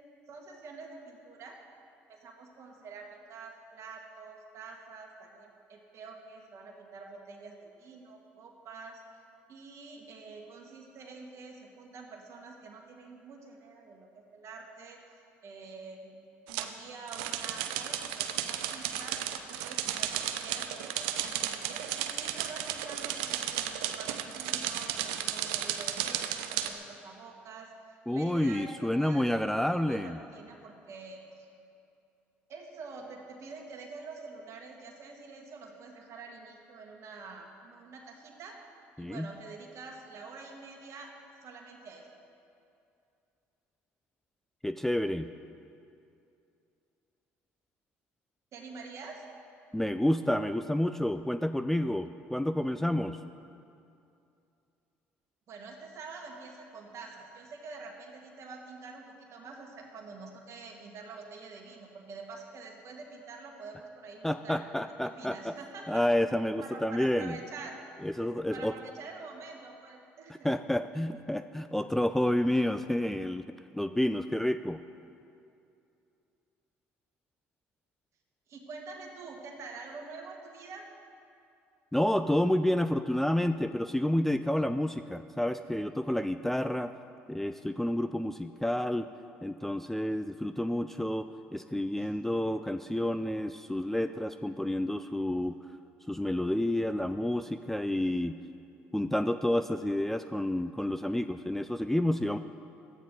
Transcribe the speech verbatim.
Son sesiones de pintura, empezamos con cerámicas, platos, tazas, también eh, veo que se van a pintar botellas de vino, copas, y eh, consiste en que se juntan personas que no tienen mucha idea de lo que es el arte, eh, como guía Uy, suena muy agradable. rutina porque eso, te, te piden que dejes los celulares, ya sea en silencio, los puedes dejar al inicio en una, como en una cajita, y Sí. bueno, te dedicas la hora y media solamente a eso. Qué chévere. ¿Te animarías? Me gusta, me gusta mucho. Cuenta conmigo. ¿Cuándo comenzamos? Bueno, este sábado empiezas con tazas. Yo sé que de repente a ti te va a picar un poquito más hasta cuando nos toque pintar la botella de vino, porque de paso que después de pintarlo podemos por ahí pintar. ¿Qué opinas? Ah, esa me gusta para, para también. aprovechar, Eso es, para ot- aprovechar el momento, pues. otro hobby mío, sí, el- los vinos, qué rico. Y cuéntame tú, ¿qué tal? ¿Algo nuevo en tu vida? No, todo muy bien, afortunadamente, pero sigo muy dedicado a la música. Sabes que yo toco la guitarra, eh, estoy con un grupo musical, entonces disfruto mucho escribiendo canciones, sus letras, componiendo su- sus melodías, la música y juntando todas estas ideas con, con los amigos. En eso seguimos y vamos.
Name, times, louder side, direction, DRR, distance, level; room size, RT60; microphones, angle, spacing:
voice 1, 0.3-1.6 2.1-9.0 9.5-15.0 15.4-16.2 16.5-21.8 22.1-31.5 32.5-38.6 39.0-42.1 48.5-49.2 55.5-64.6 65.0-66.0 66.6-67.8 68.5-70.5 78.5-80.9 92.0-92.1, right 4 dB, 55° right, 1 dB, 1.7 m, -47 dB
sound 1, 16.5-16.7 17.1-26.7, right 11 dB, 85° right, 0.5 m, -34 dB
voice 2, 28.1-30.2 39.0-39.3 44.6-45.3 49.7-53.2 64.2-65.5 65.9-67.4 68.0-68.7 70.4-73.4 73.7-74.8 81.9-86.9 87.3-89.1 89.4-95.6 96.1-98.4 98.9-102.4, left 1 dB, 5° left, 9 dB, 0.3 m, -29 dB
12.5 x 8.9 x 3.9 m, 2.6 s
hypercardioid pair, 65°, 6 cm